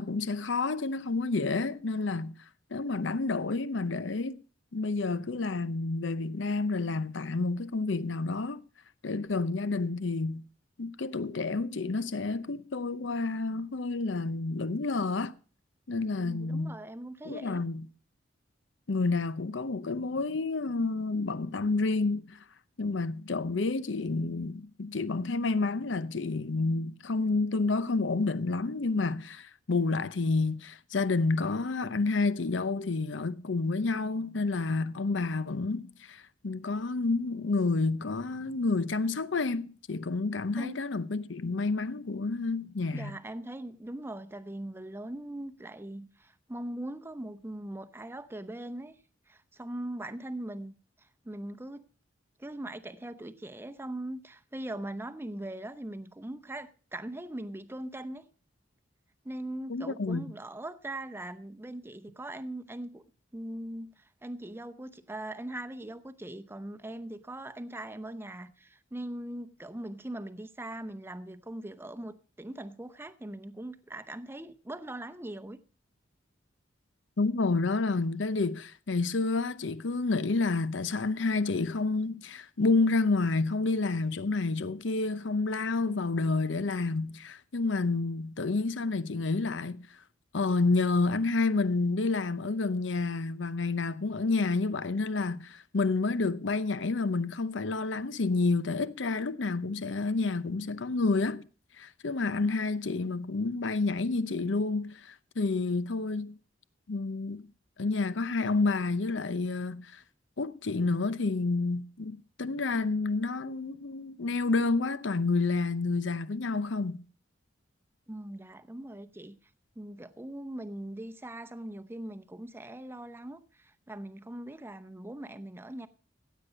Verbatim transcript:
cũng sẽ khó chứ nó không có dễ. Nên là nếu mà đánh đổi mà để bây giờ cứ làm về Việt Nam rồi làm tạm một cái công việc nào đó để gần gia đình thì cái tuổi trẻ của chị nó sẽ cứ trôi qua hơi là lững lờ á. Nên Ừ, là đúng rồi, em cũng thấy đúng vậy là á. người nào cũng có một cái mối ờ, bận tâm riêng. Nhưng mà trộm vía chị chị vẫn thấy may mắn là chị không tương đối không ổn định lắm, nhưng mà bù lại thì gia đình có anh hai chị dâu thì ở cùng với nhau, nên là ông bà vẫn có người có người chăm sóc á em. Chị cũng cảm thấy đó là một cái chuyện may mắn của nhà. Dạ em thấy đúng rồi, tại vì người lớn lại mong muốn có một một ai đó kề bên ấy. Xong bản thân mình mình cứ cứ mãi chạy theo tuổi trẻ, xong bây giờ mà nói mình về đó thì mình cũng khá cảm thấy mình bị chôn chân ấy. Nên Đúng cậu rồi. cũng đỡ ra là bên chị thì có anh anh của ừm, anh chị dâu của chị à, anh hai với chị dâu của chị, còn em thì có anh trai em ở nhà. Nên kiểu mình khi mà mình đi xa, mình làm việc công việc ở một tỉnh thành phố khác thì mình cũng đã cảm thấy bớt lo lắng nhiều ấy. Đúng rồi, đó là cái điều ngày xưa á, chị cứ nghĩ là tại sao anh hai chị không bung ra ngoài, không đi làm chỗ này chỗ kia, không lao vào đời để làm. Nhưng mà tự nhiên sau này chị nghĩ lại, ờ, nhờ anh hai mình đi làm ở gần nhà và ngày nào cũng ở nhà như vậy nên là mình mới được bay nhảy mà mình không phải lo lắng gì nhiều, tại ít ra lúc nào cũng sẽ ở nhà, cũng sẽ có người á. Chứ mà anh hai chị mà cũng bay nhảy như chị luôn thì thôi. Ừ, ở nhà có hai ông bà với lại ờ, út chị nữa thì tính ra nó neo đơn quá, toàn người là người già với nhau không. Ừ, dạ đúng rồi đó chị. Ừ, kiểu mình đi xa xong nhiều khi mình cũng sẽ lo lắng là mình không biết là bố mẹ mình ở nhà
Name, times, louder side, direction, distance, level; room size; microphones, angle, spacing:
voice 1, 0.0-2.3 2.7-4.4 4.7-8.6 9.0-10.5 10.8-15.4 15.9-16.8 17.2-17.9 18.9-22.4 22.8-43.1 59.7-60.2 77.2-89.9 90.3-101.4 101.8-106.3 106.9-107.4 107.8-110.0 110.4-117.0, left 3 dB, 80° left, 0.7 m, -29 dB
voice 2, 16.2-17.6 40.6-40.8 42.9-49.0 49.3-51.9 52.4-58.3 59.2-63.0 63.3-75.6 118.1-119.4 119.8-125.9, right 1 dB, 10° right, 0.7 m, -41 dB
15.5 x 8.3 x 5.2 m
head